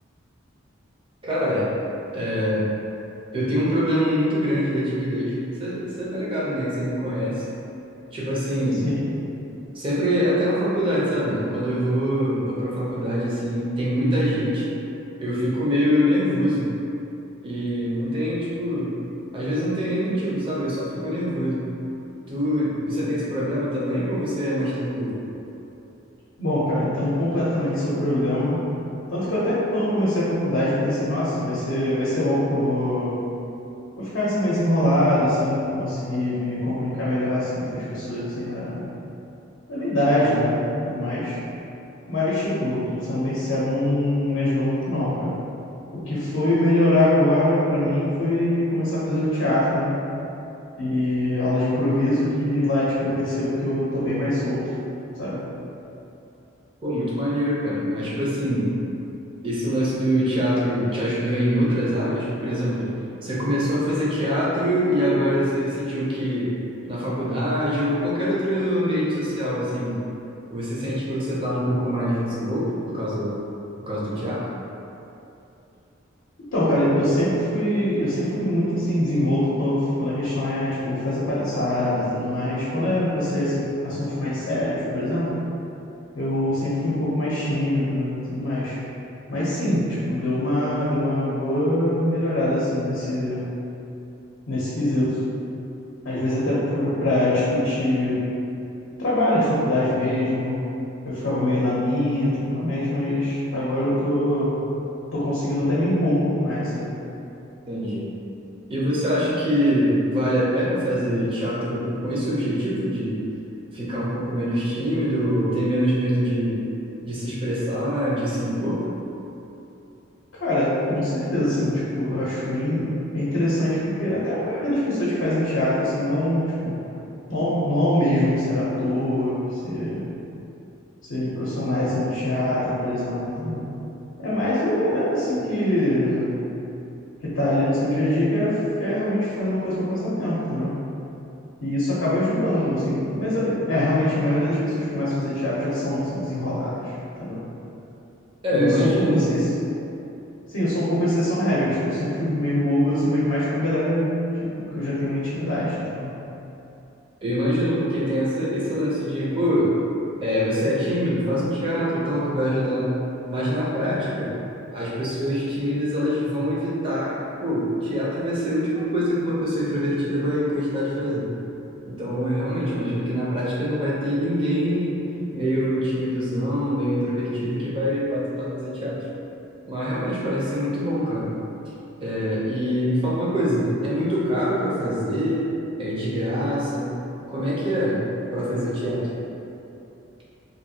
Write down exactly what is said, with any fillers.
Cara, é, eu tenho um problema muito grande com leite vermelho. Você tá ligado, né? Que você me conhece. Tipo assim, Sim. sempre, até na faculdade, sabe? Quando eu vou, vou pra faculdade, assim, tem muita gente, eu fico meio nervoso. E não tem, tipo, às vezes não tem nem motivo, sabe? Eu só fico nervoso. Tu, você tem esse problema também ou você é mais tranquilo? Bom, cara, entendo completamente seu problema. Tanto que eu até quando comecei a faculdade eu pensei, nossa, vai ser, vai ser bom que eu vou, vou ficar assim mais enrolado, assim, vou conseguir me comunicar melhor assim com as pessoas assim da, da minha idade, né? E tudo mais. Mas, tipo, sendo bem sincero, não, não me ajudou muito não, cara. O que foi melhorar agora pra mim foi começar a fazer o teatro e aula de improviso, que lá, tipo, eu percebo que eu tô bem mais solto, sabe? Pô, muito maneiro, cara. Mas, tipo assim, esse lance do teatro te ajudou em outras áreas? Por exemplo, você começou a fazer teatro e agora você sentiu que na faculdade ou qualquer outro ambiente social, assim, você sente que você está um pouco mais desenvolto por causa, por causa do teatro? Então, cara, eu sempre fui, eu sempre fui muito assim desenvolto quando, quando a questão é tipo fazer palhaçadas e tudo mais. Quando é você assim, assuntos mais sérios, por exemplo, eu sempre fui um pouco mais tímido e tudo mais. Mas sim, tipo, deu uma, deu uma boa melhorada assim nesse, nesse quesito. Às vezes até para discutir trabalho de faculdade mesmo, eu ficava meio na minha e tudo mais, mas agora eu tô, tô conseguindo até me impor um pouco mais, sabe? Entendi. E você acha que vale a pena fazer teatro com esse objetivo de ficar um pouco menos tímido, ter menos medo de, de se expressar, de se impor? Cara, com certeza, assim, tipo, eu acho bem, bem interessante, porque até a maioria das pessoas que fazem teatro, assim, não, tipo, não, não almejam ser ator, ser, serem profissionais no teatro, por exemplo, entendeu? É mais a galera, assim, que, que tá ali no seu dia a dia, que é, é realmente fazer uma coisa por passatempo, entendeu? E isso acaba ajudando, assim. Mas, é, é, realmente, a maioria das pessoas que começam a fazer teatro já são, assim, desenroladas, entendeu? É, Eu eu sou, não imagino. sei se sim, eu sou um pouco exceção à regra. Tipo, eu sempre fui meio bobo, assim, mas mais com a galera que, que eu já tenho uma intimidade, entendeu? Eu imagino, porque tem essa, esse lance de, pô, é, você é tímido, faz um teatro e tal, que vai ajudar. Mas na prática, as pessoas tímidas, elas vão evitar. Pô, teatro vai ser a última coisa que uma pessoa introvertida vai gostar de fazer. Então, eu realmente imagino que na prática não vai ter ninguém meio timidozão, meio introvertido que vai, vai tentar fazer teatro. Mas realmente parece ser muito bom, cara. É, e me fala uma coisa, é muito caro para fazer? É de graça? Como é que é para fazer teatro?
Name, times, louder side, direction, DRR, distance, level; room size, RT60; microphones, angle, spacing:
voice 1, 1.2-1.7 2.1-2.7 3.3-7.5 8.1-8.9 9.7-14.7 15.2-16.7 17.4-18.9 19.3-21.6 22.3-25.2 56.8-58.7 59.4-62.9 63.2-66.5 66.8-70.0 70.5-73.4 73.9-74.4 107.7-108.1 108.7-113.2 113.7-116.6 117.0-118.8 148.4-149.4 157.2-159.8 160.2-162.9 163.2-164.3 164.7-171.3 171.8-175.0 175.3-179.1 179.7-181.3 182.0-185.5 185.8-186.9 187.3-188.0 188.3-189.1, equal, 25° right, -7 dB, 0.6 m, -24 dB
voice 2, 26.4-28.6 29.1-33.2 34.0-38.9 39.7-40.6 40.9-41.4 42.1-45.4 45.9-49.9 50.7-54.7 55.2-55.4 76.5-85.3 86.1-88.8 89.3-93.5 94.5-95.2 96.0-98.3 99.0-100.6 101.0-104.5 105.1-106.9 120.4-126.7 127.3-130.1 131.1-133.6 134.2-136.4 137.2-140.7 141.6-147.4 148.5-149.4 150.5-156.1 163.8-164.0, left 1 dB, 70° left, -8 dB, 0.6 m, -23 dB
2.7 x 2.5 x 2.7 m, 2.8 s
head